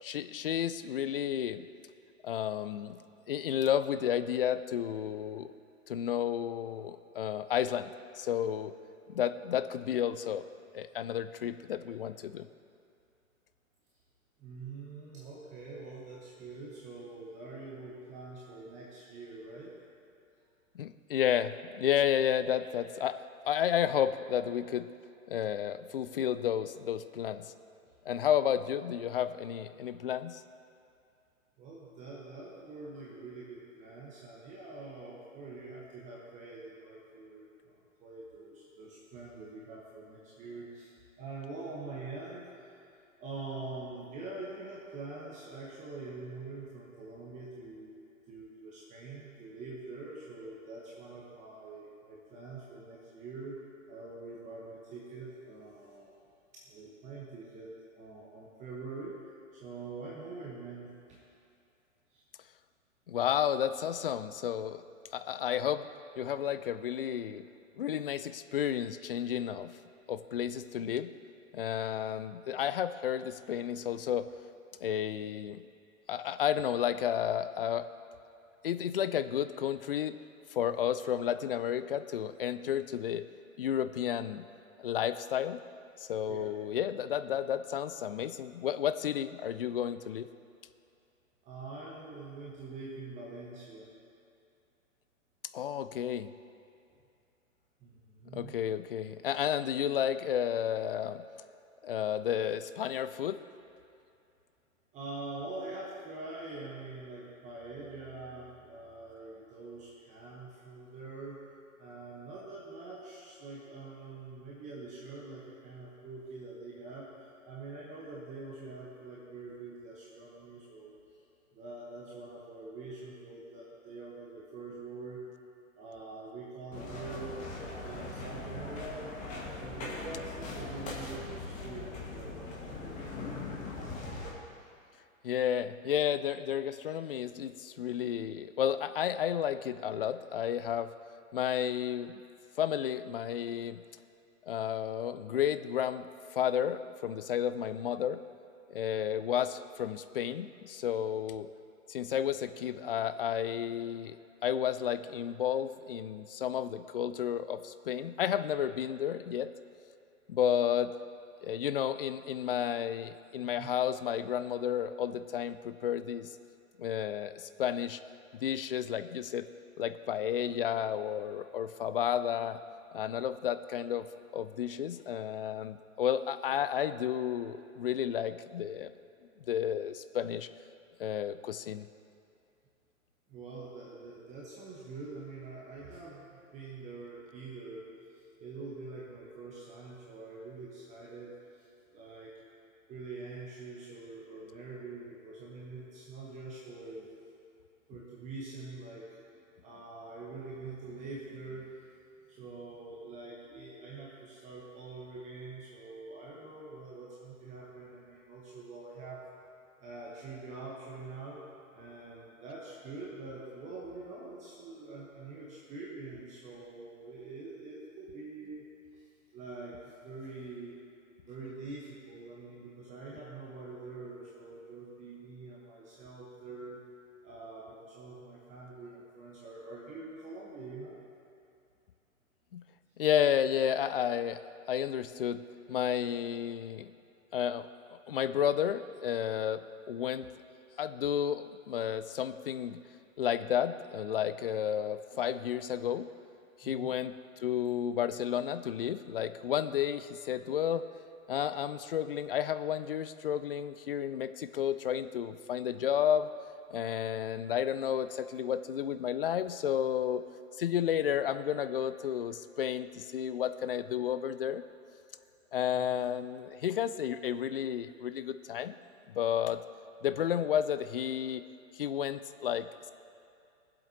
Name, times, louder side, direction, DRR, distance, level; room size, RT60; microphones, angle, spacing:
voice 1, 0.0-1.7 2.2-3.0 3.3-5.5 5.9-8.7 9.1-10.4 10.7-12.5 20.7-23.2 23.5-24.9 25.3-27.5 28.1-30.4 63.1-64.8 65.1-65.9 66.2-67.4 67.8-69.7 70.1-71.1 71.5-74.3 74.8-75.6 76.1-77.9 78.6-80.2 80.5-83.2 83.6-84.4 84.8-85.6 86.0-90.3 95.5-96.3 98.3-101.2 101.8-103.4 135.2-140.9 141.3-142.2 142.6-143.8 144.4-148.2 148.7-151.5 151.9-154.2 154.4-159.5 160.3-161.0 161.4-166.4 166.8-168.0 168.3-169.5 169.8-172.6 172.9-174.1 174.3-178.9 179.5-180.5 181.0-181.9 232.5-232.6 233.0-234.4 234.7-235.4 235.7-236.9 237.3-237.7 238.1-240.3 240.8-242.8 243.2-246.1 246.6-250.8 251.3-256.3 256.7-260.2 260.6-264.6 265.5-268.8 269.1-269.6 270.0-271.4 271.7-272.9, left 9 dB, 45° left, 12 dB, 0.4 m, -32 dB
voice 2, 14.4-19.7 27.9-28.0 31.6-42.8 43.2-47.9 48.3-53.6 53.9-56.1 56.5-59.2 59.5-61.2 62.1-62.2 86.3-86.5 91.4-93.9 97.8-98.5 104.9-111.4 111.8-121.2 121.5-125.2 125.8-127.4 127.8-133.2 163.6-163.7 183.3-192.3 192.9-197.1 197.9-201.9 202.3-209.2 209.8-211.4 211.7-218.6 218.9-219.0 219.3-220.8 221.2-226.8 227.2-231.0 246.6-246.9 265.7-266.0, right 3 dB, 15° right, -4 dB, 1.2 m, -45 dB
sound 1, 126.7-134.3, left 2 dB, 20° left, 1.8 m, -40 dB
22.5 x 7.8 x 2.9 m, 2.6 s
figure-of-eight pair, 115°, 41 cm